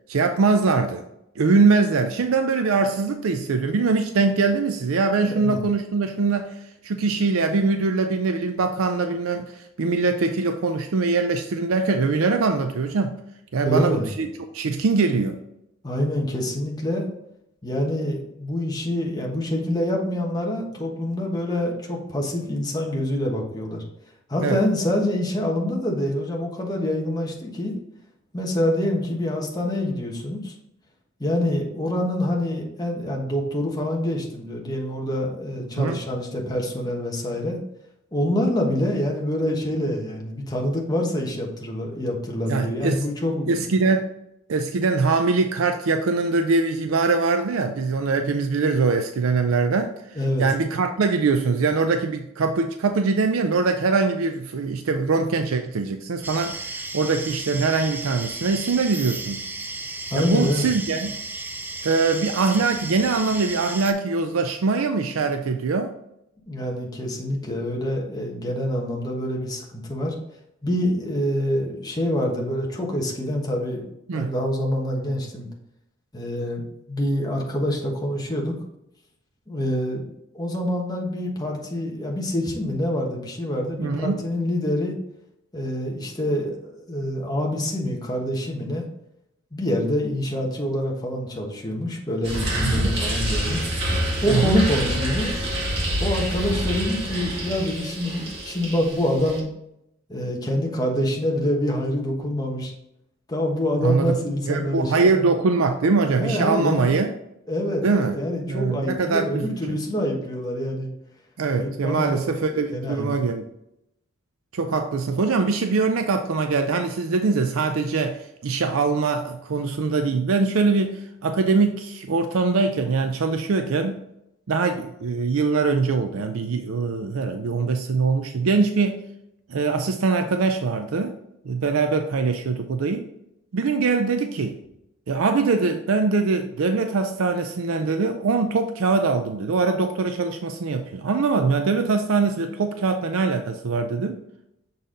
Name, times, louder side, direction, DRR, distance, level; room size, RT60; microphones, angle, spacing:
voice 1, 0.1-1.0 1.4-13.2 13.5-14.3 14.5-15.4 24.4-24.6 35.7-36.0 42.5-43.0 43.5-44.1 44.5-50.0 50.4-59.5 60.1-61.1 61.8-65.9 74.1-74.3 83.8-84.2 92.6-92.9 94.3-94.6 103.8-104.2 104.5-107.1 107.8-108.2 108.4-109.8 111.4-113.5 114.5-124.0 124.5-129.0 129.5-131.1 131.4-133.1 133.5-134.6 135.1-144.2, right 4 dB, 85° right, 7 dB, 0.5 m, -22 dB
voice 2, 5.2-5.6 13.6-14.1 15.8-17.1 17.6-23.8 24.3-27.7 28.3-30.5 31.2-37.6 38.1-43.8 50.1-50.4 60.1-60.7 66.5-70.1 70.6-73.8 74.1-75.5 76.1-76.6 76.9-78.5 79.5-80.1 80.3-84.9 85.5-88.9 89.5-93.7 94.2-95.4 96.0-99.5 100.1-102.7 103.3-105.3 106.2-107.0 107.5-110.9 111.6-113.4, left 1 dB, 20° left, 0 dB, 1.2 m, -26 dB
sound 1, 56.2-63.9, right 2 dB, 10° right, 0.3 m, -34 dB
In the Slimy Belly of the Machine, 92.2-99.4, equal, 55° right, 2.0 m, -27 dB
6.7 x 4.1 x 3.8 m, 0.81 s
head